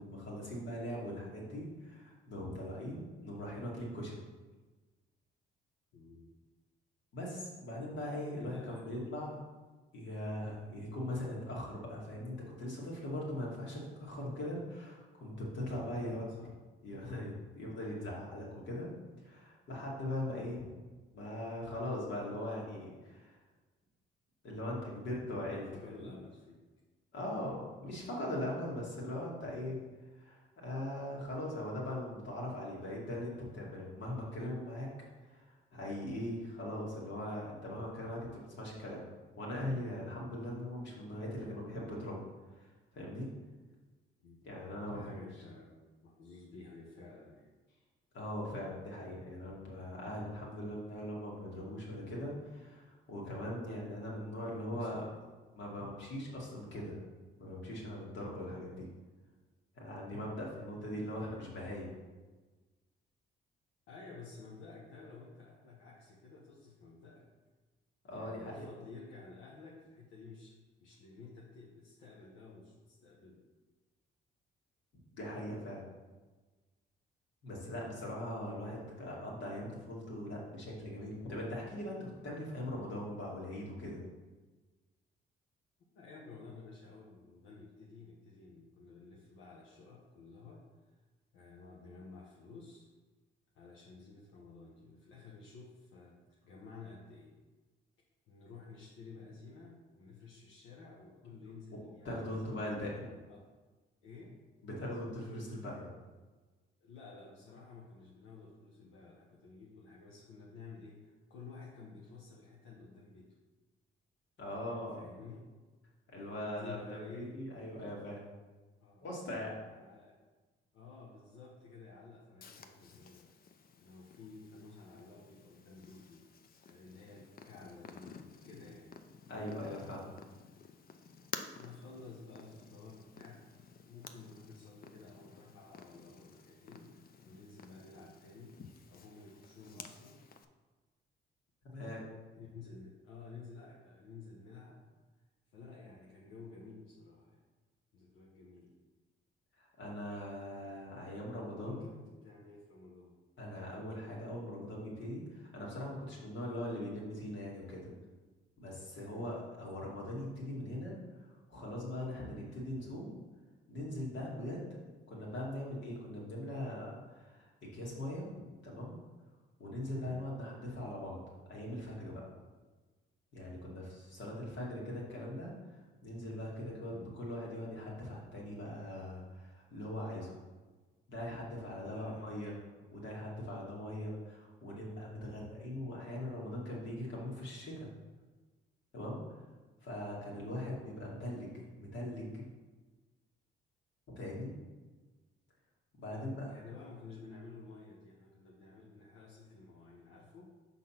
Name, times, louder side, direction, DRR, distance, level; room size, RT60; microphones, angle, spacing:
voice 1, 0.0-4.1 7.1-9.4 9.9-16.3 16.8-18.9 19.2-20.7 21.1-23.3 24.4-26.0 27.1-29.8 30.2-34.9 35.2-39.0 39.4-42.2 42.5-43.3 44.4-45.3 48.1-55.0 55.5-57.0 57.4-58.9 59.8-61.9 68.0-68.7 75.1-75.8 77.4-84.0 102.0-103.1 104.6-105.9 114.4-115.0 116.1-118.2 119.0-119.5 129.3-130.1 141.7-142.0 149.6-151.9 153.4-157.9 158.6-161.0 161.2-163.1 163.7-164.8 165.1-169.0 169.6-171.2 171.5-172.2 173.3-175.5 176.0-180.3 181.1-182.5 182.9-187.9 188.9-189.2 189.8-192.4 194.1-194.5 196.0-196.5, left 1 dB, 65° left, -4 dB, 2.2 m, -41 dB
voice 2, 5.9-6.3 8.4-8.9 16.4-16.5 25.5-26.6 44.2-44.4 44.9-47.5 54.4-55.2 58.5-58.8 60.5-60.7 63.9-67.3 68.1-73.5 85.9-91.0 91.3-92.9 93.5-97.4 98.3-102.7 103.0-103.5 104.0-104.4 106.8-113.3 114.6-115.5 116.1-117.4 118.8-119.1 119.7-120.2 120.7-123.3 123.8-126.3 126.6-129.0 131.5-133.5 133.8-138.6 138.9-140.2 142.3-144.8 145.5-147.4 147.9-148.7 151.5-153.2 159.0-159.3 169.9-170.3 176.8-177.2 181.8-182.4 196.1-200.5, left 4 dB, 90° left, -4 dB, 1.0 m, -53 dB
Purr, 122.4-140.4, left 6 dB, 50° left, 0.6 m, -53 dB
5.8 x 4.1 x 5.8 m, 1.3 s
cardioid pair, 90°, 20 cm